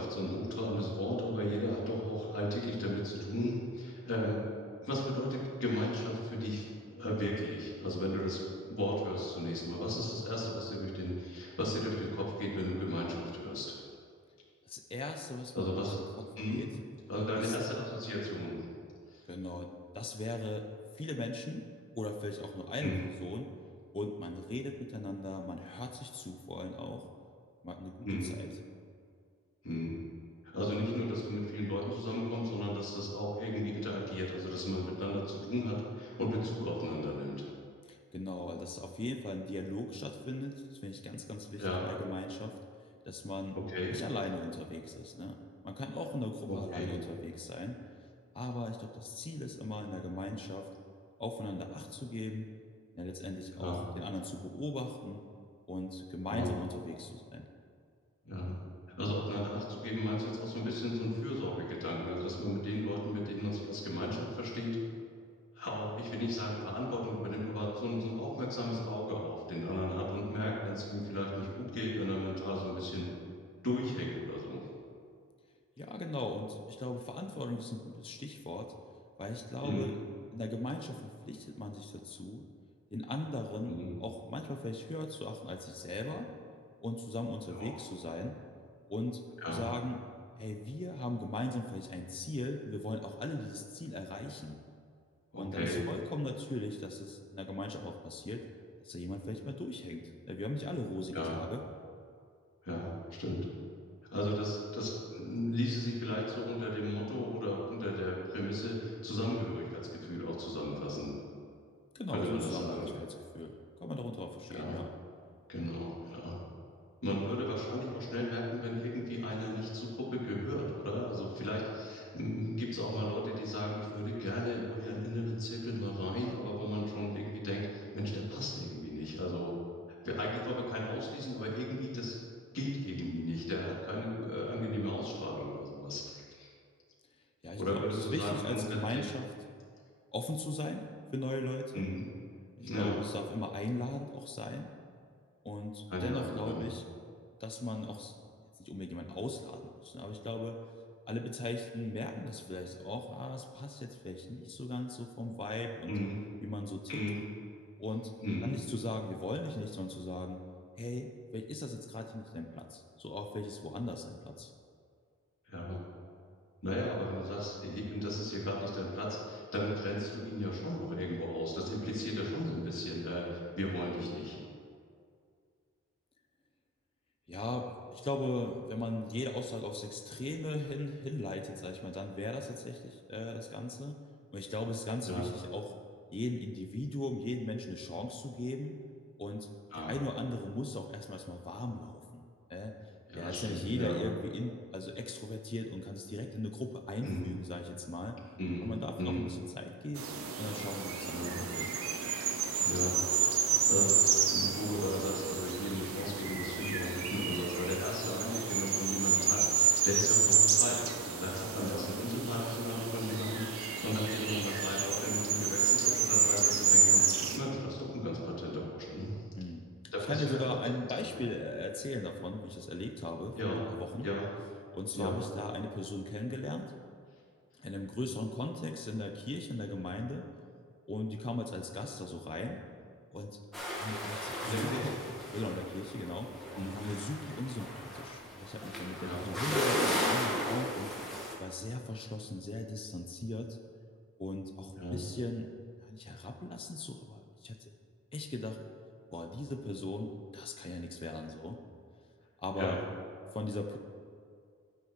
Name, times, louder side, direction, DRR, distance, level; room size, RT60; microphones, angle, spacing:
voice 1, 0.0-4.4 4.8-8.4 8.7-13.8 15.5-16.0 16.4-16.6 17.1-18.7 19.1-19.2 22.8-23.0 28.0-28.3 29.6-30.0 30.5-37.5 41.6-41.8 43.7-44.0 46.5-46.9 53.5-53.8 56.3-56.5 58.2-58.6 59.0-64.7 65.5-73.1 73.6-74.7 79.6-79.9 83.7-83.9 87.5-87.7 89.4-89.6 95.3-95.8 101.1-101.4 102.6-103.4 104.1-111.1 112.1-112.9 114.5-114.8 115.5-116.3 117.0-129.5 130.0-132.1 132.5-136.5 137.6-138.6 138.9-139.1 141.7-142.0 142.6-143.0 145.9-146.7 155.8-156.1 156.9-157.2 158.2-158.5 165.5-165.8 166.6-174.4 185.0-185.3 189.7-189.9 193.1-194.0 197.0-197.3 198.4-198.7 199.0-199.3 201.1-201.7 202.6-203.0 203.4-219.3 219.9-220.4 220.9-221.2 223.4-223.6 224.0-224.2 224.9-225.2 234.4-235.0 236.5-236.7 239.0-239.3 244.8-245.0 252.6-252.8, left 1 dB, 75° left, -5 dB, 2.8 m, -36 dB
voice 2, 14.7-15.9 16.5-16.7 17.4-17.5 19.3-20.7 20.9-21.7 21.9-23.5 23.9-27.1 27.6-28.5 37.9-42.6 43.0-43.6 43.9-45.4 45.6-47.8 48.3-50.7 51.2-52.5 52.9-55.2 55.7-57.5 75.8-78.7 79.2-79.9 80.3-82.5 82.9-86.3 86.8-88.4 88.9-89.2 89.5-90.0 90.4-94.6 95.4-98.5 98.8-101.6 111.9-114.9 137.4-139.3 140.1-140.8 141.1-141.9 142.6-144.7 145.4-146.8 147.4-148.1 148.6-150.6 151.1-156.0 156.4-157.0 157.8-158.1 158.4-160.4 160.8-164.5 177.3-184.0 184.3-185.7 186.1-188.8 189.2-189.5 189.7-192.7 193.1-198.2 198.6-201.7 211.6-211.9 219.3-224.1 224.7-226.7 227.6-230.3 230.9-232.6 233.1-233.4 233.7-234.9 235.3-236.3 236.7-240.9 241.4-243.6 244.2-245.5 245.8-247.7 248.1-248.6 249.1-251.6 252.4-252.8 253.3-253.8, left 2 dB, 25° left, 5 dB, 0.5 m, -39 dB
sound 1, 200.0-217.4, right 7 dB, 85° right, 0.7 m, -29 dB
sound 2, 233.5-241.3, equal, ahead, 1.7 m, -35 dB
12.5 x 9.4 x 3.2 m, 2.2 s
head